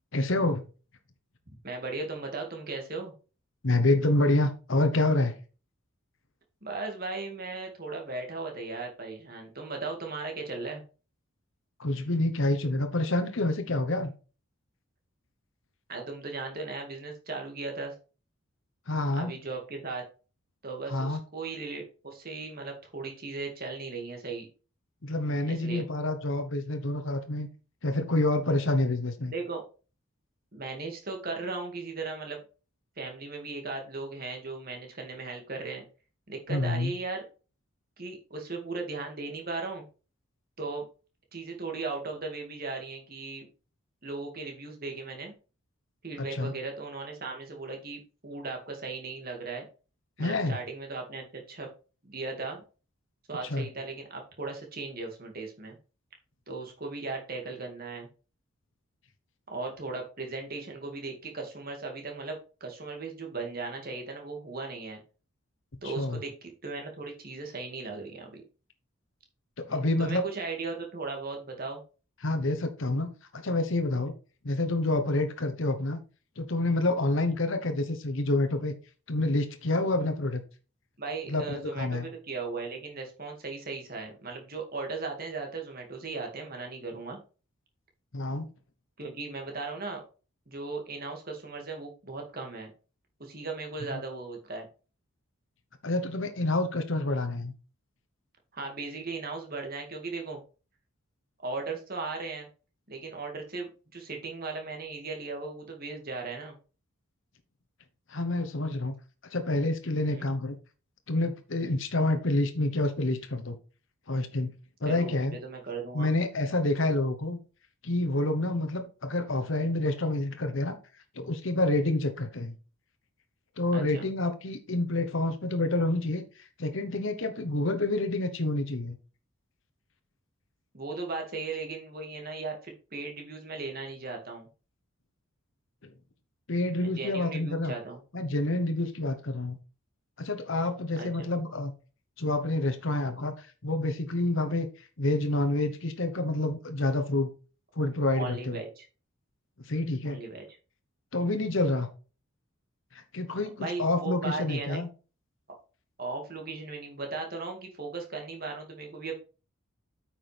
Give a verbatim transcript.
कैसे हो? मैं बढ़िया। तुम बताओ, तुम कैसे हो? मैं भी एकदम बढ़िया। और क्या हो रहा है? बस भाई, मैं थोड़ा बैठा हुआ था यार, परेशान। तुम बताओ, तुम्हारा क्या चल रहा है? कुछ भी नहीं, क्या ही चलेगा। परेशान क्यों? वैसे क्या हो गया? अरे तुम तो जानते हो, नया बिजनेस चालू किया था हाँ। अभी जॉब के साथ। तो बस हाँ। उसको ही रिलेट उससे ही मतलब थोड़ी चीजें चल नहीं रही हैं सही। मतलब मैनेज ही नहीं हो इसलिए पा रहा, जॉब बिजनेस दोनों साथ में? या फिर कोई और परेशानी है बिजनेस में? देखो, मैनेज तो कर रहा हूँ किसी तरह, मतलब फैमिली में भी एक आध लोग हैं जो मैनेज करने में हेल्प कर रहे हैं। दिक्कत आ रही हम्म। है यार कि उस पर पूरा ध्यान दे नहीं पा रहा हूँ। तो चीजें थोड़ी आउट ऑफ द वे भी जा रही हैं कि लोगों के रिव्यूज देखे मैंने, फीडबैक अच्छा। वगैरह, तो उन्होंने सामने से बोला कि फूड आपका सही नहीं लग रहा है। मतलब है। स्टार्टिंग में तो आपने अच्छा अच्छा दिया था, स्वाद अच्छा। सही था, लेकिन अब थोड़ा सा चेंज है उसमें, टेस्ट में। तो उसको भी यार टैकल करना है। और थोड़ा प्रेजेंटेशन को भी देख के, कस्टमर्स अभी तक मतलब कस्टमर बेस जो बन जाना चाहिए था ना, वो हुआ नहीं है। तो अच्छा। उसको देख के तो है ना, थोड़ी चीजें सही नहीं लग रही हैं अभी। तो अभी तुम्हें मतलब। कुछ आइडिया हो तो थोड़ा बहुत बताओ। हाँ, दे सकता हूँ ना। अच्छा, वैसे ही बताओ। जैसे तुम जो ऑपरेट करते हो अपना, तो तुमने मतलब ऑनलाइन कर रखा है जैसे स्विगी जोमेटो पे? तुमने लिस्ट किया हुआ अपना प्रोडक्ट? भाई मतलब अपनी दुकान जोमेटो है? पे तो किया हुआ है, लेकिन रेस्पॉन्स सही सही सा है। मतलब जो ऑर्डर्स आते हैं ज्यादातर जोमेटो से ही आते हैं, मना नहीं करूंगा। हाँ। क्योंकि मैं बता रहा हूँ ना, जो इन हाउस कस्टमर्स हैं वो बहुत कम है। उसी का मेरे को हम्म। ज्यादा वो होता है। अच्छा, तो तुम्हें इन हाउस कस्टमर बढ़ाने हैं? हाँ, बेसिकली इन हाउस बढ़ जाए, क्योंकि देखो, ऑर्डर्स तो आ रहे हैं, लेकिन ऑर्डर से जो सिटिंग वाला मैंने एरिया लिया हुआ वो तो वेस्ट जा रहा है ना। हाँ, मैं समझ रहा हूँ। अच्छा, पहले इसके लिए ना एक काम करो। तुमने इंस्टामार्ट पे लिस्ट नहीं किया, उस पे लिस्ट कर दो। First thing. पता है चलो क्या उस है? पे तो मैं कर दूंगा। मैंने ऐसा देखा है लोगों को कि वो लोग ना, मतलब अगर ऑफलाइन भी रेस्टोरेंट विजिट करते हैं ना, तो उसके बाद रेटिंग चेक करते हैं। तो अच्छा। रेटिंग आपकी इन प्लेटफॉर्म्स पे तो बेटर होनी चाहिए। सेकंड थिंग है कि आपकी गूगल पे भी रेटिंग अच्छी होनी चाहिए। वो तो बात सही है, लेकिन वही है ना यार, फिर पेड रिव्यूज मैं लेना नहीं चाहता हूँ। पेड मैं रिव्यूज की मैं जेन्यून बात नहीं कर रिव्यूज रहा। चाहता हूँ। मैं जेन्युइन रिव्यूज की बात कर रहा हूँ। अच्छा, तो आप जैसे अच्छा। मतलब अ, जो आपने रेस्टोरेंट है आपका, वो बेसिकली वहाँ पे वेज नॉन वेज किस टाइप का मतलब ज्यादा फूड फूड प्रोवाइड ओनली करते हो? वेज। फिर ठीक है। Only veg. तो भी नहीं चल रहा? कि कोई कुछ भाई ऑफ वो लोकेशन बात ही है है क्या? ना, ऑफ लोकेशन में नहीं, बता तो रहा हूँ कि फोकस कर नहीं पा रहा हूँ, तो मेरे को भी अब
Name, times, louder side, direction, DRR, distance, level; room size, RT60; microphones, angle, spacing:
voice 1, 0.1-0.6 3.6-5.4 11.8-14.1 18.9-19.3 20.9-21.2 25.0-27.5 27.8-29.3 36.5-36.9 46.2-46.5 50.2-50.6 53.5-53.7 65.8-66.2 69.6-70.2 72.2-74.1 74.4-76.0 76.4-78.7 79.1-80.4 81.3-82.1 88.1-88.5 93.9-94.0 95.8-97.5 108.1-108.9 109.3-110.6 111.1-113.6 114.1-114.5 114.8-115.3 115.9-117.4 117.8-120.8 121.1-122.6 123.6-129.0 135.8-135.9 136.5-137.7 138.1-139.6 140.2-141.7 142.2-147.3 147.7-148.6 149.7-150.2 151.1-151.9 152.9-154.9, left 2 dB, 65° left, 7 dB, 1.0 m, -28 dB
voice 2, 1.6-3.1 6.6-10.8 15.9-17.9 19.1-20.0 20.6-24.5 25.5-25.8 29.3-29.6 30.5-32.4 33.0-35.8 36.3-37.2 38.0-39.8 40.6-40.8 41.3-43.5 44.0-45.3 46.0-49.7 50.2-51.7 52.0-52.6 53.3-55.8 56.5-58.1 59.5-65.0 65.8-68.4 70.0-71.8 81.0-87.2 89.0-90.0 90.5-92.7 93.2-94.7 98.5-100.4 101.4-102.5 102.9-106.5 110.1-110.2 114.9-116.1 123.7-124.1 130.7-134.5 136.8-138.0 141.0-141.3 148.2-148.8 150.0-150.4 153.6-154.8 156.0-159.1, right 3 dB, 45° right, 2 dB, 2.1 m, -37 dB
9.0 x 5.9 x 3.4 m, 0.34 s
head